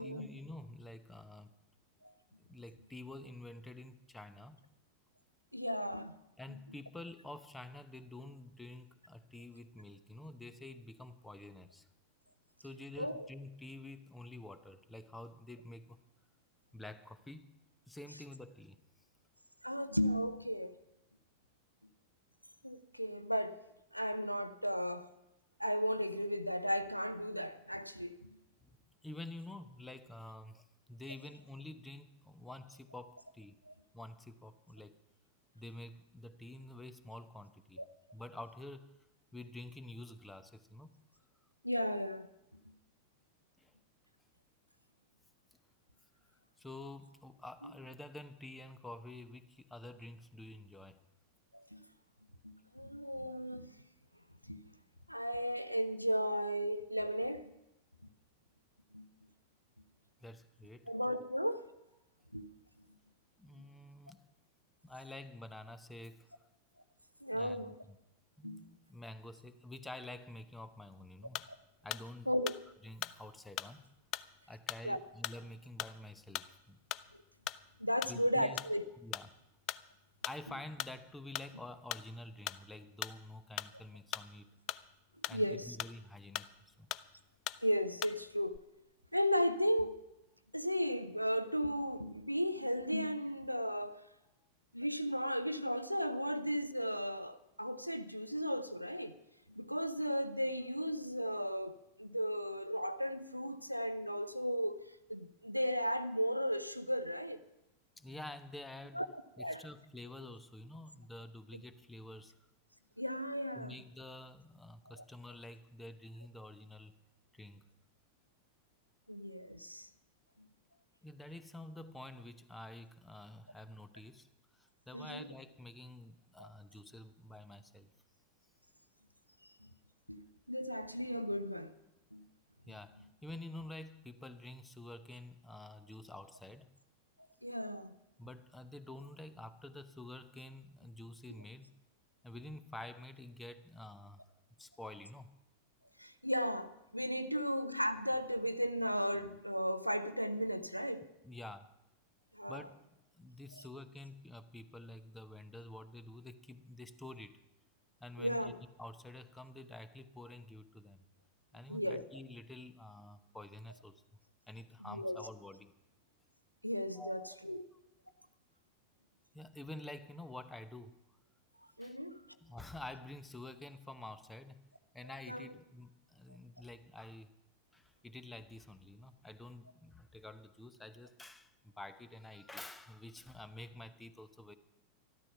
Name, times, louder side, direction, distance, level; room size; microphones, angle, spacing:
voice 1, 0.0-1.6 2.4-4.6 6.4-11.9 12.6-16.0 16.7-17.5 17.9-18.8 28.6-28.8 29.0-33.6 33.9-35.0 35.5-37.8 38.1-38.9 39.3-40.9 43.6-43.7 46.6-51.0 60.2-60.9 63.4-64.2 64.8-66.3 67.3-68.0 68.4-71.4 71.8-72.3 72.8-73.9 74.5-76.8 78.1-78.6 78.9-79.4 80.3-84.5 85.3-86.9 108.0-109.0 109.4-112.4 113.5-116.9 117.3-117.6 121.0-124.3 124.5-127.9 132.7-136.7 138.2-141.7 142.2-144.2 144.6-145.3 147.2-147.5 151.2-151.8 152.5-157.4 158.0-158.5 158.8-161.0 161.5-164.0 164.5-165.7 166.9-167.4 169.3-171.0 171.8-172.0 172.4-174.6 174.9-177.3 177.7-184.5, left 1 dB, 10° left, 0.9 m, -49 dB
voice 2, 5.5-6.2 13.0-13.3 19.6-20.8 22.6-23.6 23.9-25.1 25.6-28.4 33.7-33.8 37.8-37.9 41.6-42.3 42.7-42.8 47.6-47.7 51.5-51.8 52.4-53.7 54.4-54.6 55.1-57.5 58.9-59.1 60.9-61.7 62.3-62.5 67.2-67.7 68.4-68.6 72.3-72.5 74.8-75.0 77.8-78.8 85.3-85.8 87.6-88.6 89.1-90.0 90.5-94.1 94.7-99.2 99.5-104.8 105.1-107.4 108.9-109.1 109.4-109.6 113.0-113.7 114.9-115.0 119.1-119.9 124.9-125.3 126.4-126.5 130.1-131.7 132.1-132.3 137.4-137.9 146.0-151.1 152.3-152.7 158.2-158.6 161.7-162.0 164.9-165.3 166.6-167.6 171.8-172.2 175.3-175.4, equal, 90° right, 0.6 m, -35 dB
sound 1, 71.3-71.6 71.9-72.1 72.5-73.2 73.6-73.8 74.1-74.3 74.7-74.9 75.2-75.4 75.8-76.0 76.3-76.5 76.9-77.2 77.5-77.7 78.0-78.2 78.6-78.7 79.1-79.3 79.7-79.9 80.2-80.4 80.8-81.0 81.3-81.5 81.9-82.1 82.5-82.6 83.0-83.2 83.6-83.7 84.1-84.9 85.2-85.4 85.8-86.0 86.3-86.6 86.9-87.1 87.5-87.6 88.0-88.2 88.5-88.6, left 15 dB, 40° left, 0.4 m, -40 dB
13.0 x 13.0 x 5.8 m
figure-of-eight pair, 90°, 0 cm